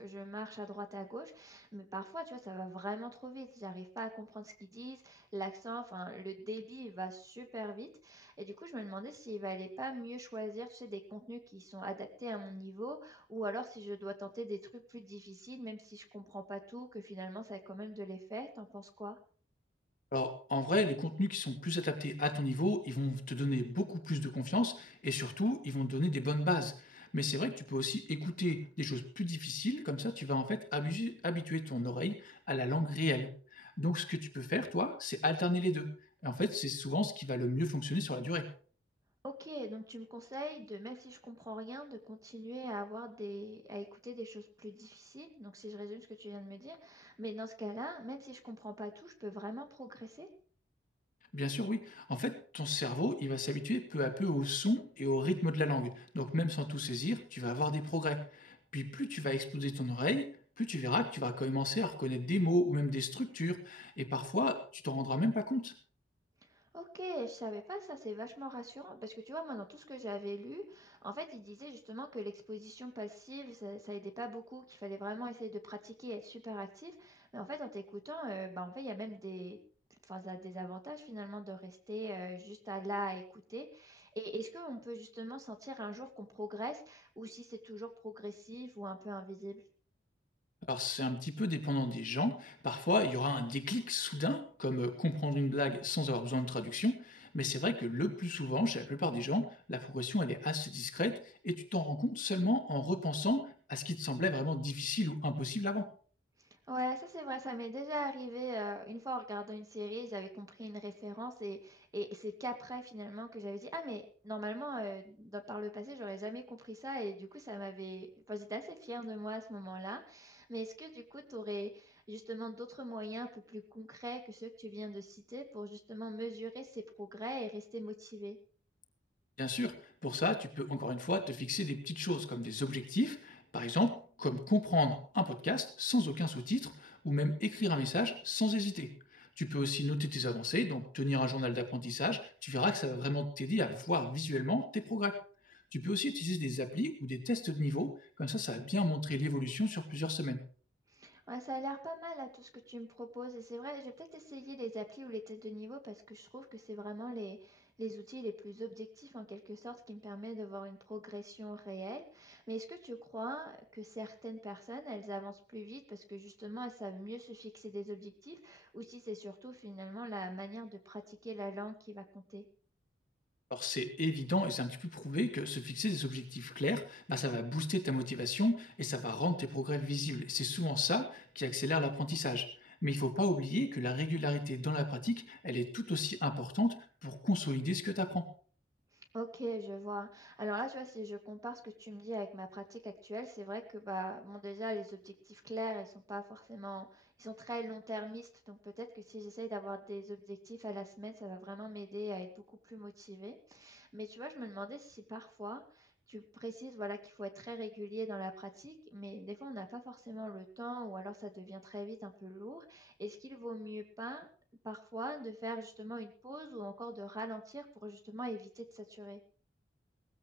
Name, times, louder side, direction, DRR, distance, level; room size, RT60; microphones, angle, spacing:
voice 1, 0.0-19.2 39.2-50.3 66.5-79.6 80.0-89.6 106.4-128.4 150.9-172.4 189.1-214.3 214.6-219.2, equal, 20° right, 6 dB, 2.3 m, -43 dB
voice 2, 20.1-35.9 36.2-38.5 51.3-65.7 90.7-105.9 129.4-145.2 145.7-150.4 173.5-188.3, left 2 dB, 45° left, 5 dB, 2.6 m, -33 dB
19.5 x 15.5 x 3.1 m, 0.43 s
head